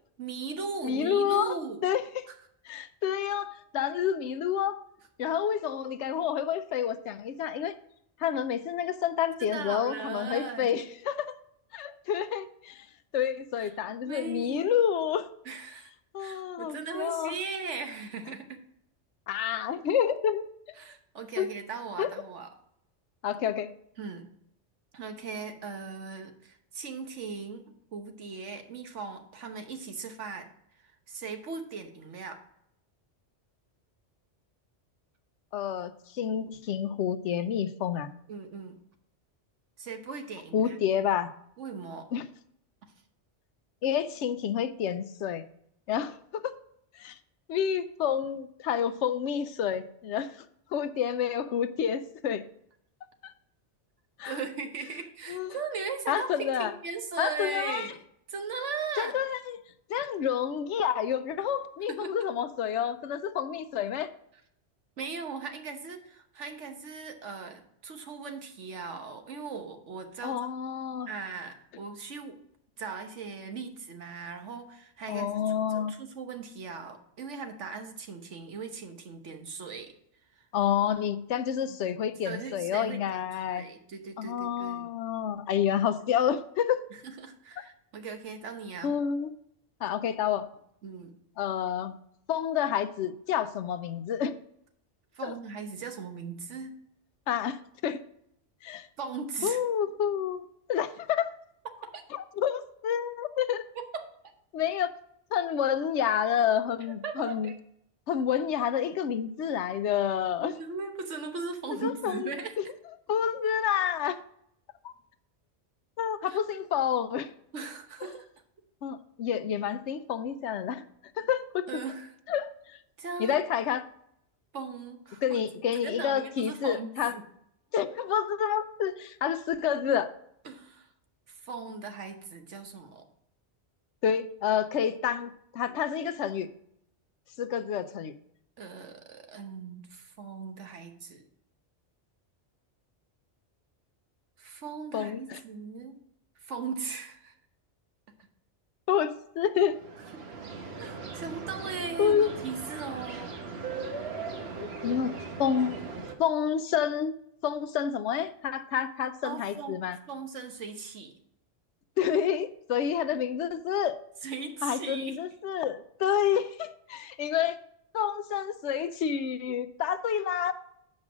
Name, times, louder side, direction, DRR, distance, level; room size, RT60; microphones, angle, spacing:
voice 1, 0.2-1.8 9.5-10.8 13.6-13.7 14.0-14.7 15.4-15.9 16.2-18.6 20.8-22.5 24.0-24.3 24.9-27.6 27.9-30.5 31.1-32.4 38.3-38.8 39.8-40.8 41.6-42.1 54.2-58.0 58.3-59.1 61.9-62.2 65.0-70.5 71.1-72.4 72.8-75.3 75.7-79.9 80.4-80.5 81.7-81.9 82.2-84.9 87.0-88.9 90.8-91.1 95.1-96.7 99.0-99.6 101.8-102.0 103.7-104.1 107.0-107.6 110.4-112.5 116.3-116.4 117.5-118.3 121.7-122.1 123.0-123.4 124.5-125.4 125.7-127.2 130.4-130.9 131.3-133.0 138.6-141.2 144.4-146.0 146.4-147.3 150.7-153.3 159.2-159.8 160.1-161.1 164.2-165.2, right 5 dB, 90° right, 6 dB, 1.4 m, -38 dB
voice 2, 0.8-1.5 1.8-2.0 2.6-4.8 5.2-7.8 8.2-11.3 11.7-12.9 13.1-15.3 16.1-17.3 19.3-20.5 21.4-21.5 22.0-22.1 23.2-23.7 35.5-38.1 40.5-41.3 42.1-42.3 43.8-45.4 45.9-46.4 46.9-47.2 47.5-50.3 50.7-52.4 53.2-53.3 54.2-54.4 55.3-55.5 56.1-56.7 57.2-57.9 59.0-59.6 59.9-64.1 70.2-71.1 75.1-75.9 80.5-83.7 84.2-86.8 88.8-89.3 89.8-90.5 91.4-92.0 92.3-94.3 95.2-95.3 97.3-98.0 98.6-98.9 99.4-100.4 100.7-101.4 102.1-103.6 104.5-104.9 105.3-107.5 108.1-110.5 111.8-112.3 112.6-112.7 113.1-114.2 114.8-114.9 116.0-117.3 118.8-120.8 121.2-121.7 122.3-122.8 123.2-123.9 125.2-127.1 127.7-130.1 134.0-136.5 137.4-138.1 144.9-145.4 148.9-149.7 152.0-152.3 154.6-155.1 155.4-155.8 156.2-157.2 157.4-160.0 162.0-164.0 164.6-167.6 167.9-170.5, left 9 dB, 80° left, 12 dB, 0.9 m, -29 dB
sound 1, 149.7-156.1, right 4 dB, 60° right, 1.2 m, -39 dB
7.5 x 5.3 x 6.1 m, 0.72 s
omnidirectional pair, 1.2 m